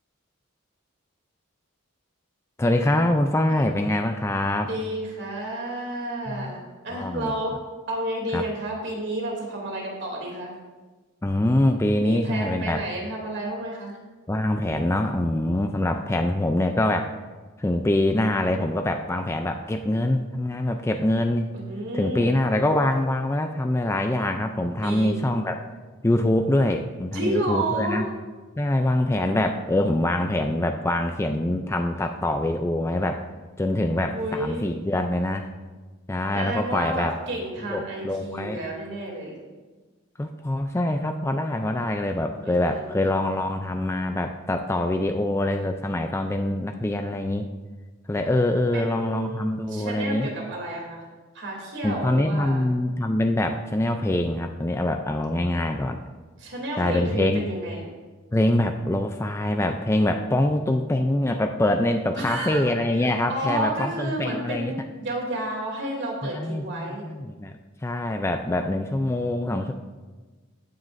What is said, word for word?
สวัสดีครับคุณฝ้ายเป็นไงบ้างครับดีค่ะอ่ะอ๋อเราเอาไงดีครับกันคะปีนี้เราจะทำอะไรกันต่อดีคะอืมปีนี้มีแพลใช่เป็นแบบนไปไหนทำอะไรบ้างไหมคะวางแผนเนาะอืมสำหรับแผนผมเนี่ยก็แบบถึงปีหน้าเลยผมก็แบบวางแผนแบบเก็บเงินทำงานแบบเก็บเงินอืถึงปีหน้าแต่ก็มวางวางไว้แล้วทำหลายๆอย่างครับผมดีทำมีช่องแบบ YouTube ด้วยผมทำ จริงเหรอ YouTube ด้วยนะได้วางแผนแบบเออผมวางแผนแบบวางเขียนทำตัดต่อวิดีโอไว้แบบจนถึงแบบอุ้ยสามสี่เดือนเลยนะใช่แสแล้วก็ปล่ดงว่าแบบอยแบบเก่งทางจบไอทีลงไว้ อยู่แล้วแน่ๆเลยก็พอใช่ครับพอได้พอได้เลยแบบเคเอยแบบเคยลอองลองทำมาแบบตัดต่อวิดีโออะไรแบบสมัยตอนเป็นนักเรียนอะไรอย่างนี้ก็เลยเออเออเป็นลองลองทำดูชอะไรอย่างนี้แนลเกี่ยวกับอะไรอะคะพาเที่ยวผมตอนนี้หรือว่าทำทำเป็นแบบชาแนลเพลงครับตอนนี้เอาแบบเอาง่ายๆก่อนชแนลกลายเพลงคือเป็นเพลงเป็นยังไงเพลงแบบโลฟายแบบเพลงแบบป้องตุ้งเป้งอะแบบเปิดในแบบคาเฟ่อะไรอย่างเงี้ยครัอ๋อบใช่แบบป้องก็คือตุ้งเป้งเหมือนเป็นอะไรอย่างเงี้ย ยาวๆให้เราใช่เปิดทิ้งไว้ใช่แบบใช่แบบแบบหนึ่งชั่วโมงสองชั่วโมง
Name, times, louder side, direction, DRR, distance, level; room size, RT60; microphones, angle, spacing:
voice 1, 2.6-4.7 6.3-6.6 6.9-7.3 8.3-8.5 11.2-12.8 14.3-17.1 17.6-21.5 21.9-25.6 26.0-28.0 28.6-33.3 33.6-35.5 36.1-37.1 37.7-38.6 40.2-47.5 48.1-50.3 51.8-56.0 56.8-57.5 58.3-64.8 66.2-67.6 67.8-69.7, left 1 dB, 10° left, 5 dB, 0.3 m, -24 dB
voice 2, 4.6-6.6 6.8-7.6 7.9-10.5 12.0-14.0 21.5-22.4 24.8-25.2 27.1-28.0 34.1-34.7 36.3-39.4 42.3-42.8 46.1-46.7 48.7-51.0 51.3-52.7 56.4-57.9 62.2-62.6 63.0-67.0, right 1 dB, 55° right, -1 dB, 2.8 m, -31 dB
14.5 x 9.5 x 2.6 m, 1.3 s
head